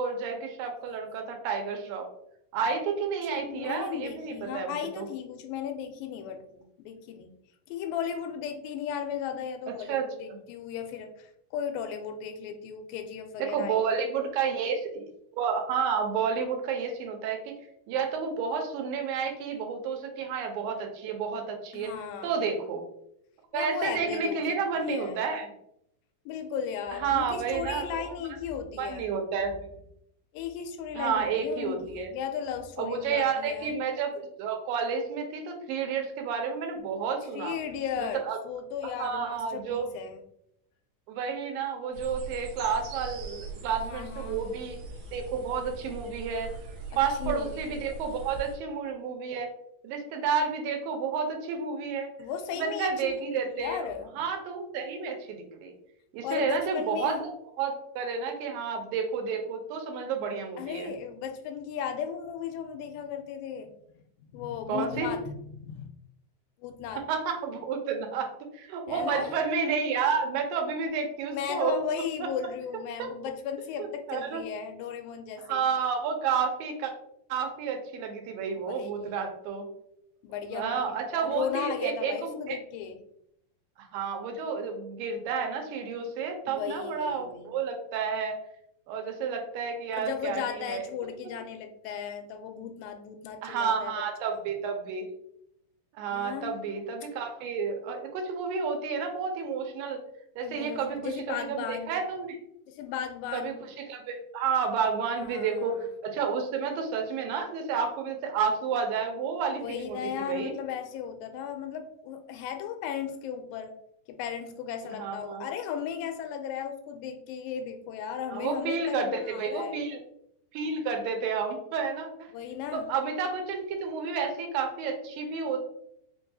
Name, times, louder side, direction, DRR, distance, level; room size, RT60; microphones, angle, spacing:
voice 1, 0.0-2.1 2.5-5.1 9.7-10.4 13.4-15.1 15.3-17.6 17.9-21.9 22.2-22.8 23.5-25.5 27.0-27.8 28.8-29.5 31.0-32.1 32.8-37.6 38.0-38.4 39.0-39.9 41.1-44.8 45.1-46.5 47.0-49.5 49.8-52.1 52.5-53.9 54.2-55.7 56.1-57.3 57.6-60.9 64.7-65.1 67.1-71.7 73.0-73.1 73.8-74.4 75.5-76.9 77.3-79.7 80.5-82.6 83.8-88.4 88.9-90.8 93.4-95.1 96.0-100.0 100.4-102.4 103.3-110.5 115.0-115.5 118.3-120.0 120.5-122.3 122.7-125.6, right 6 dB, 90° right, 4 dB, 2.4 m, -31 dB
voice 2, 3.3-7.4 7.7-13.8 21.7-22.4 23.5-25.2 26.3-29.1 30.3-33.7 37.4-40.2 43.8-44.5 46.9-47.6 52.2-54.1 56.2-57.2 60.6-65.9 66.6-67.0 68.9-69.4 71.3-75.7 78.7-79.2 80.2-83.0 86.5-87.6 90.0-93.9 94.2-94.4 96.1-96.6 100.4-101.9 102.7-103.6 105.2-105.8 109.6-113.8 114.1-119.8 122.3-122.9, left 8 dB, 90° left, 7 dB, 2.3 m, -36 dB
sound 1, 41.9-48.5, right 4 dB, 75° right, 1.8 m, -41 dB
5.4 x 2.3 x 2.6 m, 0.75 s
omnidirectional pair, 3.9 m